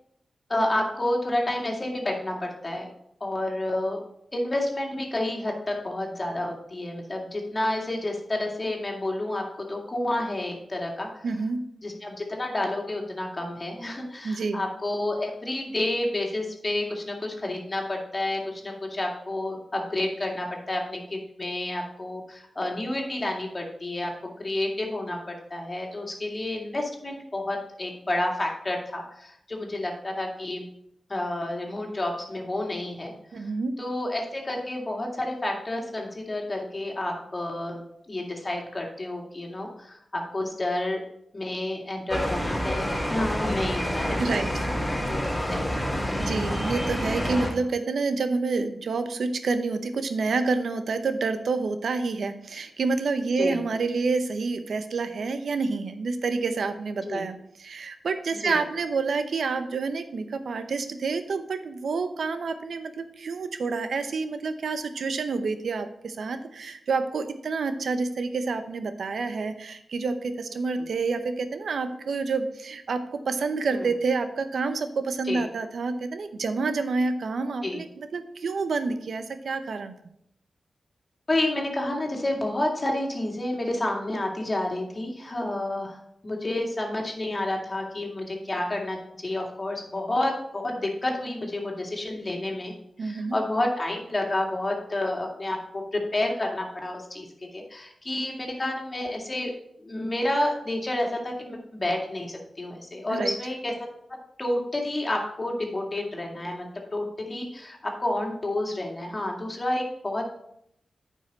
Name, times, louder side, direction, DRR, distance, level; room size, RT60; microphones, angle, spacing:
voice 1, 0.5-2.9 3.2-4.0 4.3-11.3 11.8-24.1 24.4-30.6 31.1-33.5 33.8-41.0 41.3-44.5 45.1-46.6 53.4-53.6 57.1-57.3 58.4-58.6 73.7-73.9 75.3-75.4 77.6-77.8 81.3-92.7 93.0-97.3 97.5-99.5 99.8-103.7 104.4-110.2, left 1 dB, 35° left, 0 dB, 2.2 m, -30 dB
voice 2, 11.2-11.6 14.2-14.6 33.3-33.7 44.2-44.5 46.2-79.9 93.0-93.4 103.1-103.3, right 4 dB, 80° right, 9 dB, 0.7 m, -28 dB
sound 1, 42.1-47.5, equal, 15° left, 3.6 m, -28 dB
9.3 x 5.5 x 4.1 m, 0.74 s
cardioid pair, 40°, 0 cm